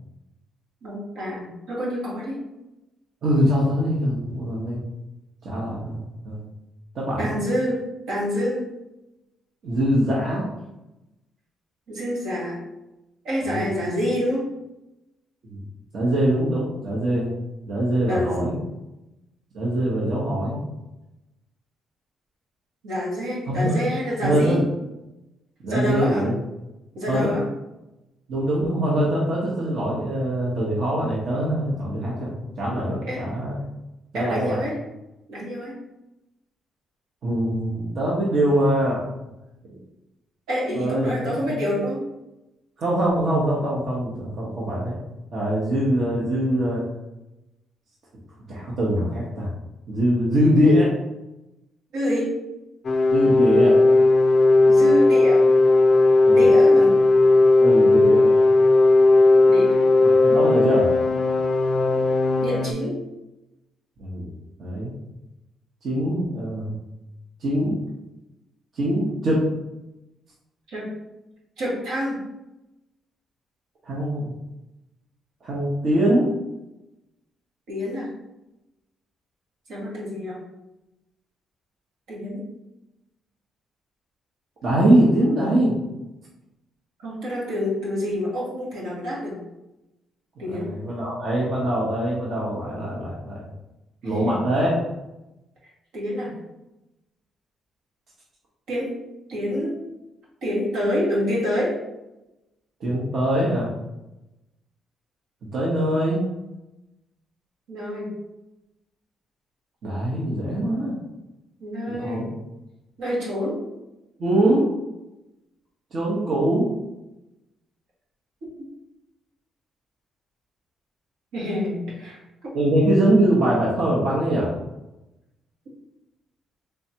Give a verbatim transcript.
tám. Thôi coi như có đi. Ừ, cho tớ đi đừng một lần đi. Trả lời đi. Ừ. Thất bại. Tàn dư. Tàn dư. Dư dả. Dư giả. Ê giả này giả gì đúng không? Ừ. Dả dê đúng đúng. Dả dê. Dả dê và Giả, hỏi. Dả dê và dấu hỏi. giả dê. Không Giả nữa. dê hay là giả Thôi gì? thôi. Dả Giả dê đỡ hả? đủ. Giả Thôi. đỡ. Đúng đúng đúng. Thôi thôi tớ tớ tớ, tớ gọi ờ, từ thì khó quá này tớ chọn từ khác cho. Trả lời Ê, trả trả em lời đánh nhiều qua. ấy. Đánh nhiều ấy. Ừ, tớ biết điều mà. Ê, ý, ý cậu nói là tớ không biết điều đúng không? không không không không không không không không phải đấy. À, dư dư chả có từ nào khác ta. Dư dư địa. Dư gì? Dư địa. Dư địa. Địa Ừ. hả? Ừ, dư địa. Địa. Đó là chưa. Địa chính. Ừ. Đấy. Chính ờ, chính chính trực. Trực. Trực thăng. Thăng thăng tiến. Tiến à? Xem có từ gì không? Tiến. Đấy tiến đấy. Không, tôi đang từ từ gì mà cậu không thể nào mà đáp được. Tiến. Đấy, bắt đầu đấy bắt đầu đấy bắt đầu lại lại lại lại lộ mặt đấy. Tiến à? Tiến. Tiến. Tiến tới. Ừ, tiến tới. Tiến tới à. Tới nơi. Nơi. Đấy dễ mà. Nơi. Rồi. Nơi trốn. Ừ. Chốn cũ. Nhìn thấy cứ giống như bài bài thơ bài văn ấy nhỉ.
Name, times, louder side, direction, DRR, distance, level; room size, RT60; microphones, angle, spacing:
voice 1, 0.8-2.4 7.2-8.7 11.9-12.6 13.2-14.5 18.1-18.5 22.8-24.6 25.7-26.3 26.9-27.5 33.0-33.3 34.1-34.8 35.3-35.8 40.5-42.0 51.9-52.4 54.6-55.4 56.3-57.0 59.4-59.8 62.4-63.0 70.7-70.9 71.6-72.2 77.7-78.1 79.7-80.4 82.1-82.5 87.0-89.4 90.4-90.7 94.0-94.4 95.9-96.3 98.7-99.0 99.3-99.7 100.4-101.8 107.7-108.1 111.6-112.3 113.0-113.6 121.3-122.2, equal, 85° right, -6 dB, 1.5 m, -27 dB
voice 2, 3.2-4.8 5.4-6.4 6.9-7.3 9.6-10.5 13.4-13.6 15.4-15.6 15.9-17.3 17.7-18.6 19.5-20.6 23.5-23.7 24.2-24.6 25.6-26.3 27.1-27.3 28.3-32.3 32.6-33.5 34.1-34.6 37.2-39.0 39.7-39.8 40.7-41.1 42.8-45.0 45.3-46.9 48.5-49.5 49.9-50.9 53.1-53.8 56.3-56.4 57.6-58.2 60.0-60.9 64.0-64.3 64.6-64.9 65.8-66.8 67.4-67.8 68.7-69.4 73.8-74.3 75.4-76.3 84.6-85.8 90.5-93.4 94.0-94.7 102.8-103.7 105.5-106.3 109.8-111.0 111.9-112.2 114.2-114.7 115.9-116.7 122.5-124.5, right 1 dB, 60° right, -5 dB, 0.9 m, -23 dB
sound 1, 52.8-62.7, left 2 dB, 40° left, 0.3 m, -16 dB
3.4 x 3.1 x 2.8 m, 0.95 s
cardioid pair, 90°, 0 cm